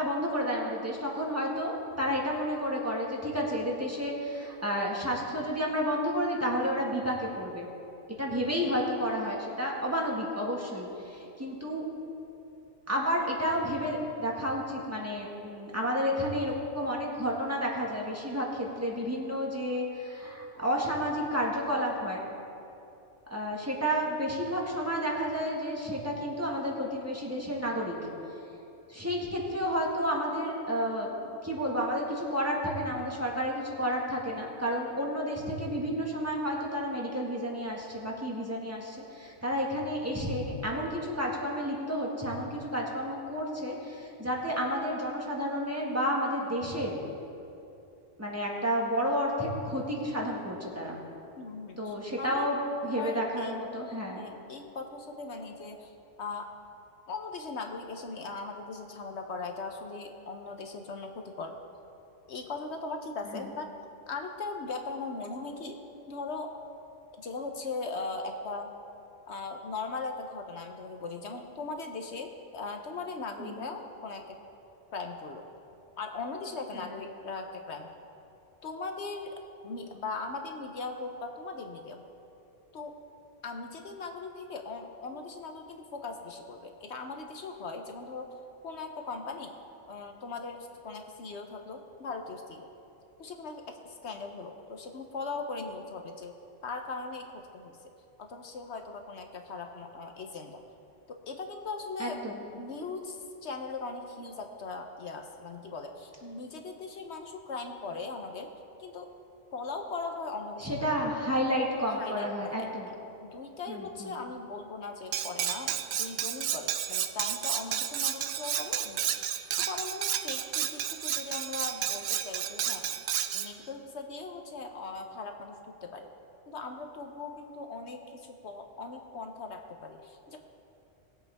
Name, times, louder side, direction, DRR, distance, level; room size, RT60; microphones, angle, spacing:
voice 1, 0.0-7.6 8.2-11.8 12.9-22.2 23.3-28.0 28.9-47.0 48.2-51.0 51.8-54.2 63.3-63.5 73.4-73.7 76.8-76.9 102.0-102.5 110.6-112.9 113.7-114.1, equal, 10° right, -2 dB, 1.7 m, -31 dB
voice 2, 51.4-52.5 52.8-53.8 54.1-55.9 56.2-56.5 57.1-61.5 62.3-63.7 64.1-65.8 66.1-66.5 67.2-68.7 69.3-74.4 74.9-75.4 76.0-77.9 78.6-79.4 79.6-82.1 82.7-82.9 83.4-88.3 88.6-89.5 89.9-92.7 93.2-96.4 96.6-97.8 98.2-100.6 101.1-102.2 102.5-108.5 108.8-109.1 109.5-110.9 111.2-111.3 111.9-112.7 113.2-119.0 119.3-123.0 123.3-126.1 126.5-130.4, left 3 dB, 65° left, 4 dB, 1.1 m, -39 dB
Cutlery silverware, 115.1-123.5, right 10 dB, 65° right, 0.8 m, -32 dB
20.0 x 8.0 x 3.5 m, 2.7 s
omnidirectional pair, 1.3 m